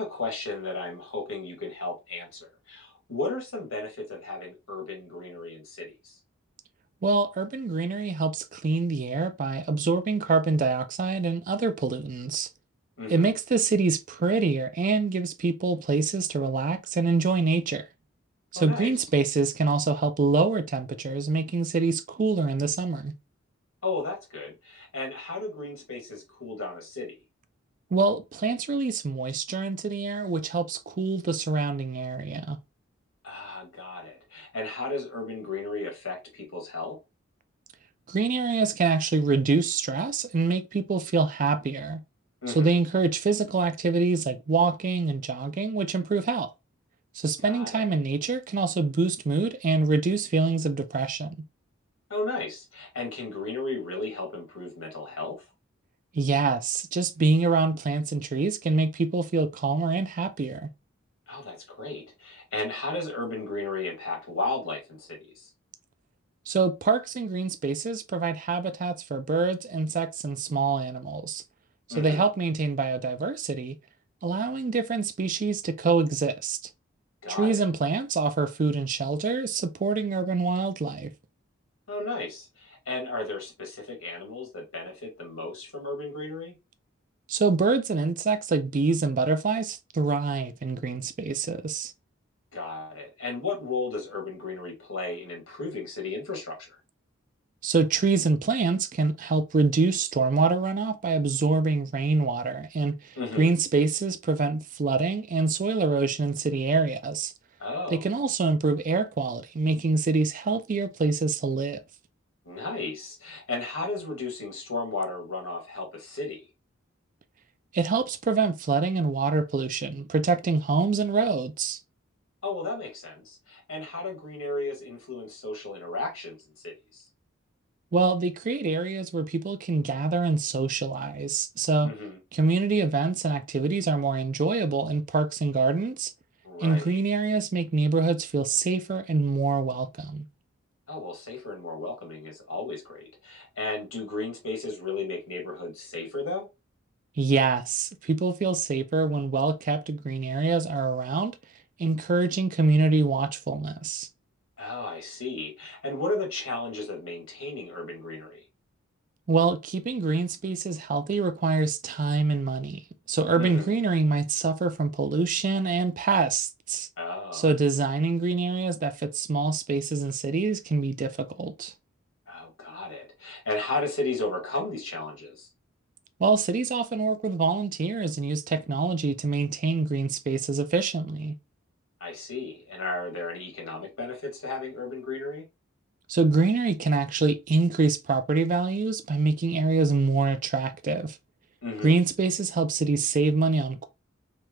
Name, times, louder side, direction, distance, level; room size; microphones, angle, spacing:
voice 1, 0.0-6.1 13.0-13.3 18.5-18.9 23.8-27.1 33.2-37.0 42.4-42.8 47.4-47.8 52.1-55.4 61.3-65.5 71.9-72.2 77.2-77.6 81.9-86.5 92.5-96.7 103.1-103.5 107.6-108.0 112.4-116.4 122.4-126.4 126.6-127.0 131.8-132.2 136.4-137.0 140.9-146.5 154.6-158.4 163.3-163.7 167.0-167.5 172.3-175.5 182.0-185.4 191.6-192.0, left 3 dB, 85° left, 1.6 m, -34 dB
voice 2, 7.0-12.5 13.1-17.8 18.5-23.1 27.9-32.6 38.1-42.0 42.6-46.5 47.2-51.4 56.1-60.7 66.5-71.4 72.0-73.8 74.2-76.6 77.3-81.1 87.3-91.9 97.6-107.3 107.9-111.8 117.7-121.8 127.9-131.9 132.3-136.1 136.6-140.2 147.2-151.4 151.8-154.1 159.3-162.8 163.1-166.9 167.3-171.7 176.2-181.3 186.1-191.2 191.8-193.9, right 4 dB, 40° right, 0.4 m, -25 dB
3.2 x 2.9 x 2.2 m
head